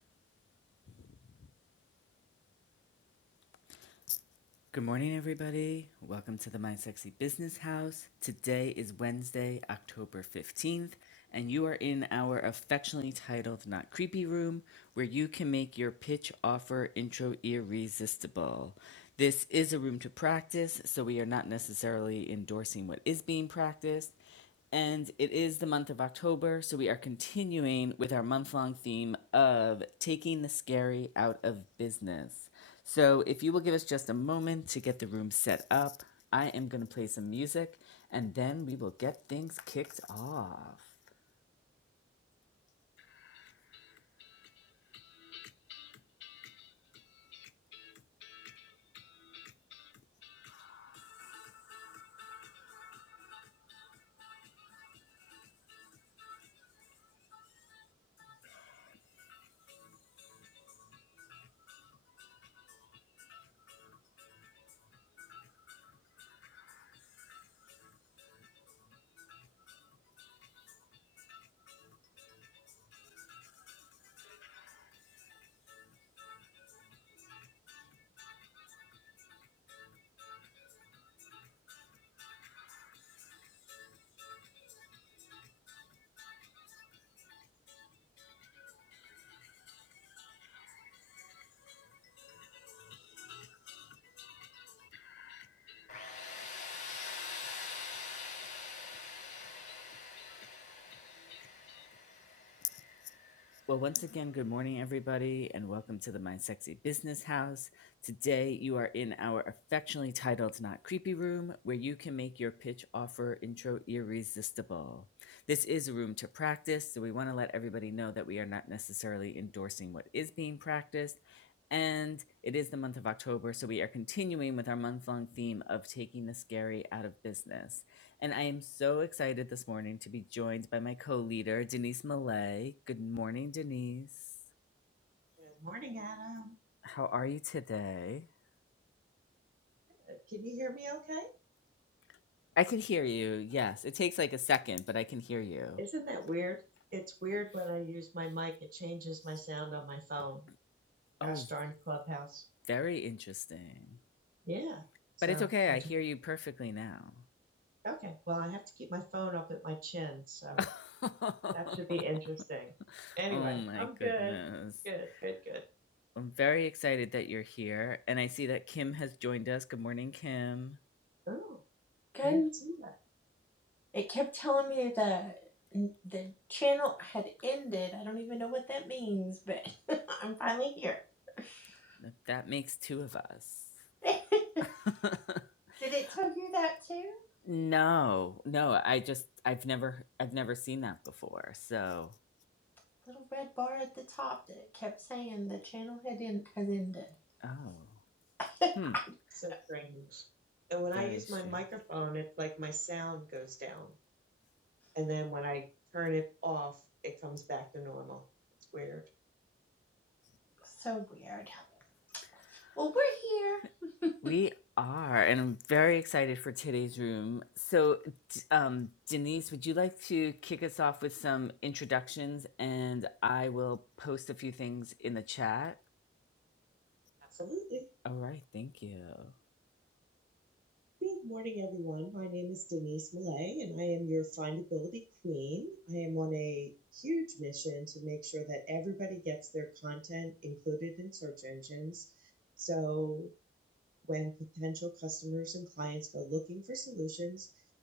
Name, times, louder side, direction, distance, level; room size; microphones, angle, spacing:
voice 1, 4.7-10.9 11.3-24.4 24.7-32.3 32.6-36.0 36.3-40.8 43.2-43.5 44.9-45.9 46.2-46.7 47.3-47.9 48.2-48.7 48.9-49.0 49.3-49.9 50.2-53.4 53.7-53.9 54.2-54.4 54.7-54.9 55.3-55.4 55.7-55.8 56.2-56.4 57.3-57.4 57.7-57.8 58.5-58.8 59.3-59.4 59.7-59.9 61.2-61.4 61.7-61.8 62.2-62.3 63.3-63.4 63.7-63.8 65.2-65.4 65.7-65.8 67.3-67.4 69.3-69.4 70.2-70.3 71.3-71.4 71.7-71.8 72.2-72.3 73.2-73.8 74.2-74.7 75.7-75.8 76.2-76.4 77.3-77.8 78.2-78.7 79.7-79.9 80.2-80.4 81.3-81.4 81.7-81.8 82.2-82.9 83.7-83.9 84.2-84.4 85.3-85.4 86.2-86.4 86.8-86.9 87.8-87.9 88.6-88.7 89.3-89.4 89.7-89.8 90.2-90.8 91.2-91.3 92.2-93.9 94.2-95.9 96.2-96.5 96.9-97.0 97.3-97.9 98.2-98.5 99.3-99.4 99.7-99.8 100.2-100.4 101.3-101.8 103.7-121.4 121.7-127.7 128.2-134.1 136.8-138.3 142.6-145.8 151.2-151.5 152.7-154.0 155.2-157.1 160.6-162.0 163.0-164.7 166.2-170.8 182.0-183.4 184.9-185.8 187.4-192.1 197.4-197.9 198.8-198.9 201.0-201.5 214.2-214.5 214.8-225.7 228.0-229.3, left 6 dB, 75° left, 0.4 m, -35 dB
Tools, 95.9-104.6, left 5 dB, 45° left, 1.6 m, -45 dB
voice 2, 135.4-136.6 140.0-141.3 145.8-146.6 146.9-150.5 151.2-152.4 154.4-154.8 155.3-155.8 157.8-160.7 161.5-162.7 163.2-164.4 164.8-165.6 171.3-171.6 172.2-172.9 199.4-200.2 200.7-203.9 204.9-205.7 205.9-206.8 207.0-208.2 208.7-209.0 227.3-227.9 231.0-242.0 242.6-243.3 244.1-247.5, right 1 dB, 50° right, 1.9 m, -39 dB
voice 3, 172.1-172.5 173.9-175.3 175.7-181.0 181.4-182.0 184.0-184.6 185.8-187.2 193.1-197.1 198.4-199.0 210.6-211.6 212.5-213.6 214.0-214.3, left 1 dB, 10° left, 1.8 m, -35 dB
8.4 x 5.4 x 4.5 m
head